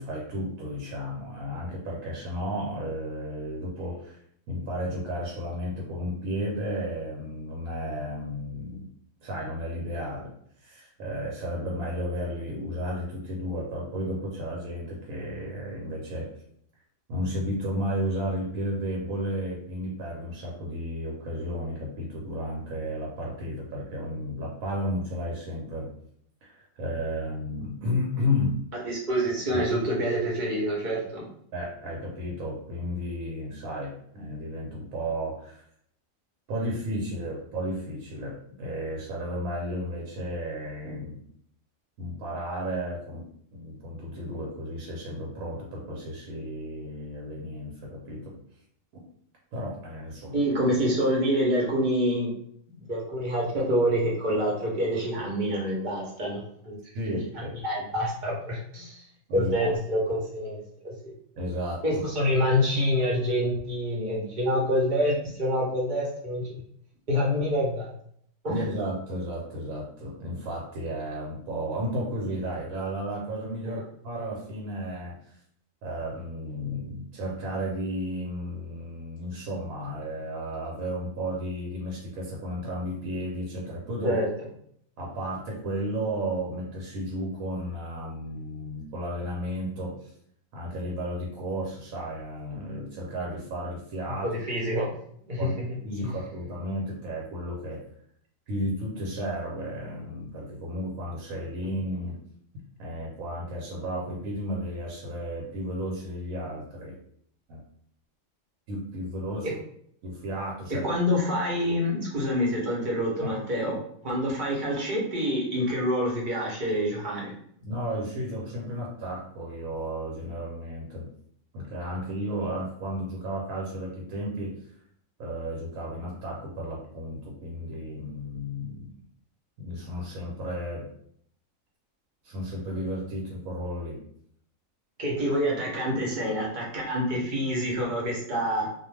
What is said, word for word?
fai tutto, diciamo, eh, anche perché sennò eh, dopo impari a giocare solamente con un piede, eh, non è, sai, non è l'ideale. Eh, sarebbe meglio averli usati tutti e due, però poi dopo c'è la gente che invece non si abitua mai a usare il piede debole e quindi perde un sacco di occasioni, capito, durante la partita, perché un- la palla non ce l'hai sempre. Ehm, A disposizione sul tuo piede preferito, certo. Eh, hai capito, quindi sai, eh, diventa un po', un po' difficile, un po' difficile. E sarebbe meglio invece imparare con, con tutti e due, così sei sempre pronto per qualsiasi evenienza, capito? Però, eh, insomma, Sì, come si suol dire di alcuni, di alcuni calciatori che con l'altro piede ci camminano e basta, no? Anziché ci sì, sì, cammina e basta con esatto, destro o con sinistro, sì. Spesso esatto. sono i mancini argentini che dici no col destro, no col destro, non ci si cammina e basta. Esatto, esatto, esatto. Infatti è un po', è un po' così, dai. La, la- la cosa migliore da fare alla fine è ehm, cercare di, mm, insomma, eh, avere un po' di dimestichezza con entrambi i piedi, eccetera. Poi dopo, Certo. a parte quello, mettersi giù con, ehm, con l'allenamento anche a livello di corsa, sai, eh, cercare di fare il Un po' fiato, di fisico. un po' di fisico assolutamente, che è quello che più di tutte serve, perché comunque quando sei lì eh, puoi anche essere bravo coi piedi, ma devi essere più veloce degli altri, eh, più, più veloce, E, più fiato, e sai. quando fai, scusami se ti ho interrotto Matteo, quando fai i calcetti in che ruolo ti piace giocare? No, sì, gioco sempre in attacco io generalmente, perché anche io anche quando giocavo a calcio ai vecchi tempi eh, giocavo in attacco per l'appunto, quindi mm, mi sono sempre, sono sempre divertito in quel ruolo lì. Che tipo di attaccante sei? L'attaccante fisico che sta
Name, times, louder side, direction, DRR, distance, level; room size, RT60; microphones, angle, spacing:
voice 1, 0.0-4.2 4.5-8.8 9.2-10.3 10.6-16.3 17.1-25.9 26.4-28.6 29.5-29.6 31.5-35.6 36.5-41.2 42.0-48.4 49.5-50.4 56.8-57.5 59.3-59.7 61.4-61.8 68.5-75.3 75.8-84.2 85.0-90.0 90.5-94.3 95.4-95.6 95.8-97.8 98.5-102.2 102.8-107.0 107.5-107.6 108.7-109.5 110.0-110.9 113.2-113.3 117.6-121.1 121.5-124.6 125.2-128.9 129.6-130.9 132.2-134.0, equal, 90° right, -3 dB, 1.1 m, -33 dB
voice 2, 28.8-31.2 50.3-52.3 52.9-56.8 57.3-59.0 59.3-61.1 61.8-66.4 67.1-67.9 68.4-68.6 73.6-73.8 84.0-84.3 94.2-95.0 95.3-95.6 96.0-96.1 109.4-109.5 110.8-113.8 114.0-117.3 135.0-138.7, equal, 45° right, -3 dB, 0.8 m, -27 dB
2.4 x 2.2 x 3.1 m, 0.66 s
omnidirectional pair, 1.4 m